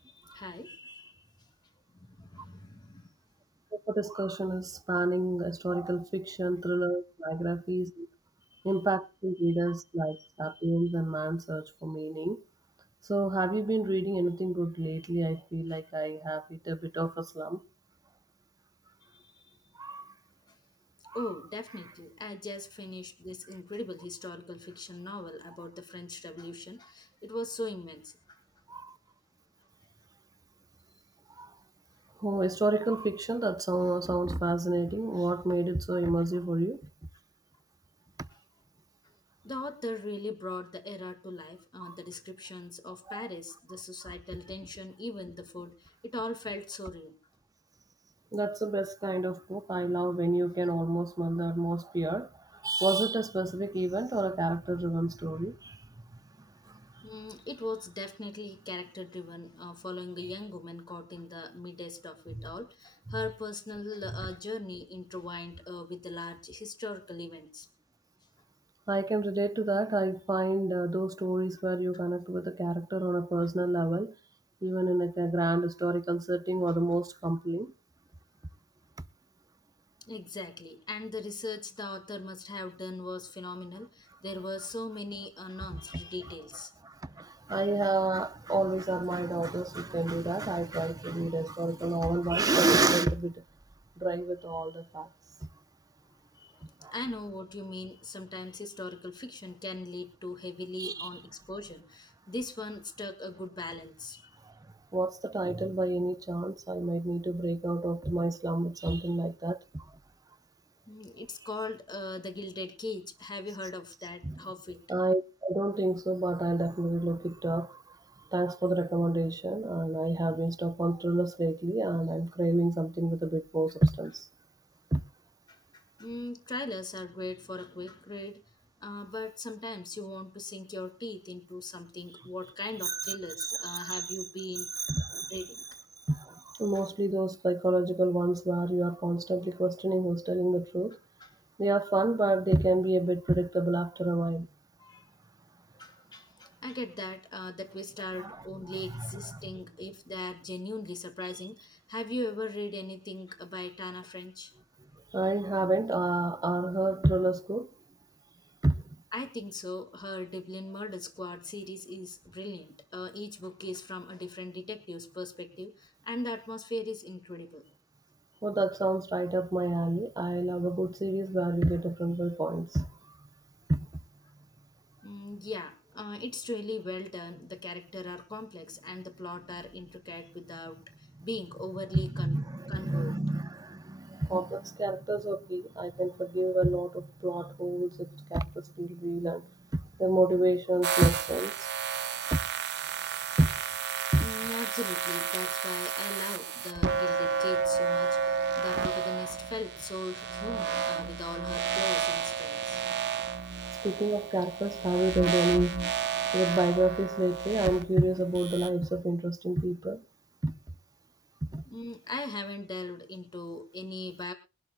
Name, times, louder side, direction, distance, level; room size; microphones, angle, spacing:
voice 1, 0.1-1.3 1.9-3.1 8.5-8.8 9.4-9.6 10.1-10.7 15.0-15.8 19.0-19.4 20.5-20.6 21.1-28.4 39.4-47.1 57.0-67.7 71.9-72.0 75.4-75.5 80.1-86.7 87.6-87.7 96.3-96.6 96.9-104.3 108.8-108.9 110.9-114.8 125.5-128.4 128.8-134.8 135.3-135.6 136.7-136.8 141.2-141.3 144.8-145.0 145.7-154.5 159.1-167.6 175.0-182.4 182.7-183.2 194.2-202.8 211.6-214.3, left 2 dB, 20° left, 1.7 m, -40 dB
voice 2, 3.9-8.1 8.6-12.4 13.1-17.6 19.8-20.1 21.1-21.2 28.7-29.0 31.4-31.5 32.2-36.8 41.8-41.9 43.1-43.2 48.3-52.3 52.6-55.8 63.1-63.2 68.9-74.1 74.6-77.7 85.7-85.8 86.9-93.3 94.0-95.1 96.8-96.9 100.8-101.1 104.9-109.8 114.2-114.4 114.9-117.8 118.3-124.3 124.9-125.0 132.9-134.1 134.9-135.3 136.1-141.0 141.6-144.5 148.2-148.3 148.9-149.1 155.1-157.7 158.6-158.8 168.4-172.9 173.7-173.8 181.9-189.5 189.7-191.5 192.3-192.4 193.4-193.5 194.1-194.3 203.8-205.8 206.3-210.0 210.4-210.5 211.4-211.6, right 2 dB, 15° right, 0.6 m, -29 dB
sound 1, 190.8-208.7, right 7 dB, 55° right, 0.8 m, -31 dB
22.0 x 12.0 x 2.2 m
head